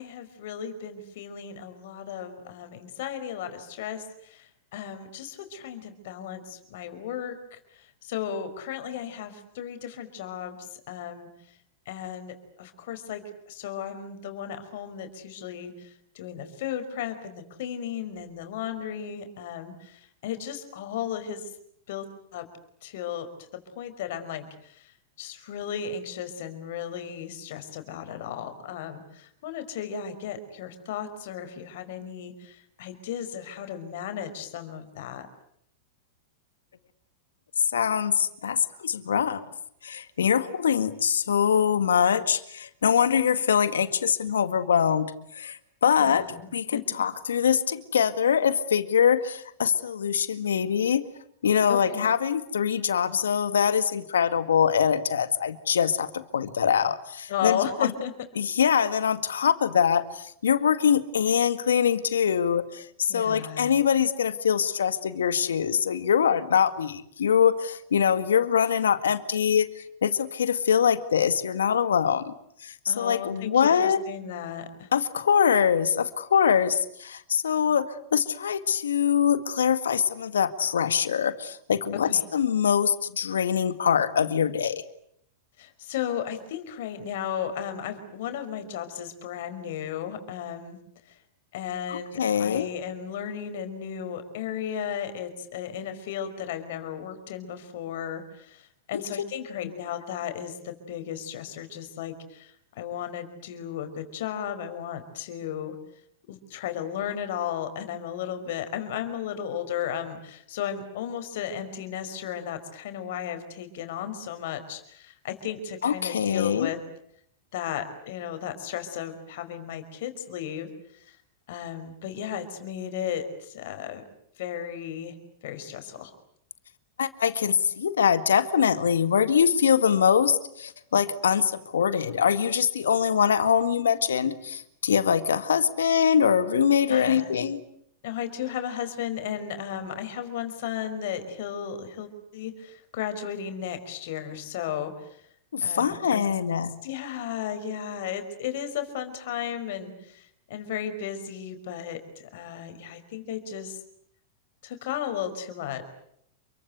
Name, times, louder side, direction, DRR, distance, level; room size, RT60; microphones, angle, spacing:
voice 1, 0.0-11.3 11.9-21.4 21.9-22.1 22.3-22.5 22.8-23.3 23.8-24.9 25.2-35.3 46.0-46.8 51.7-52.1 57.3-58.1 63.1-63.7 72.9-74.9 81.9-82.2 85.6-90.8 91.1-91.2 91.5-105.8 106.3-116.8 117.5-120.7 120.9-121.2 121.5-124.0 124.4-125.2 125.4-126.1 136.9-137.3 138.0-145.1 145.6-146.2 146.8-152.0 152.3-153.8 154.6-155.8, left 9 dB, 65° left, 9 dB, 5.2 m, -35 dB
voice 2, 37.7-39.4 39.8-45.1 45.4-46.3 46.5-51.0 51.4-57.9 58.4-72.3 72.6-74.0 74.9-84.8 91.9-92.7 98.9-99.0 99.6-99.7 115.8-116.7 127.0-137.6 145.5-146.7, left 8 dB, 80° left, 12 dB, 2.0 m, -23 dB
29.0 x 23.5 x 8.2 m, 0.71 s
hypercardioid pair, 105°, 0 cm